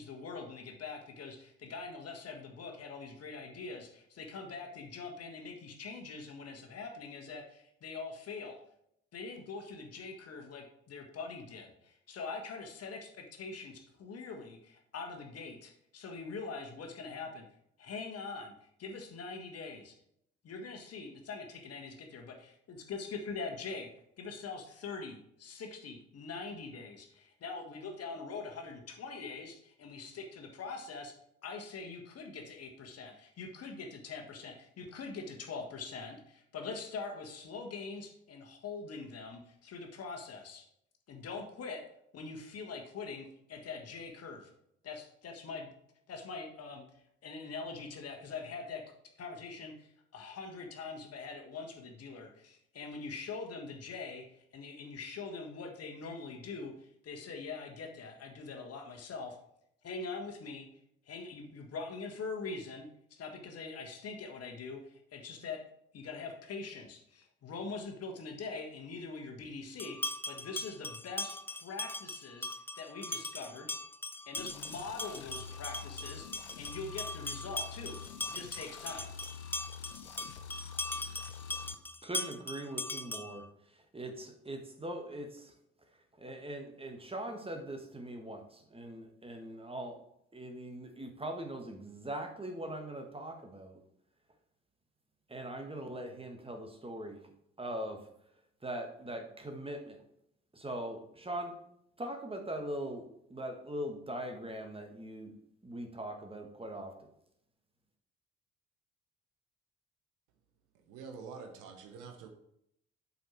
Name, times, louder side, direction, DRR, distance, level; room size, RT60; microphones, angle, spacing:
voice 1, 0.0-8.6 9.1-17.5 17.8-18.5 18.8-20.0 20.4-31.2 31.4-40.7 41.1-41.8 42.1-44.5 44.8-45.7 46.1-46.8 47.2-59.4 59.8-60.7 61.0-65.6 65.9-73.7 74.3-78.0 78.3-79.1, left 4 dB, 50° left, 4 dB, 1.5 m, -43 dB
sound 1, 69.8-83.5, left 2 dB, 5° left, 0.4 m, -40 dB
sound 2, 74.4-81.8, left 7 dB, 90° left, 0.5 m, -47 dB
voice 2, 82.0-83.4 83.7-85.5 86.2-90.0 90.3-93.8 95.3-97.2 97.6-98.0 98.6-100.0 100.5-101.5 102.0-105.3 105.6-106.9, right 1 dB, 15° right, 4 dB, 1.7 m, -41 dB
voice 3, 110.7-112.3, right 5 dB, 65° right, 5 dB, 1.2 m, -47 dB
7.6 x 5.5 x 4.6 m, 0.74 s
figure-of-eight pair, 45°, 32 cm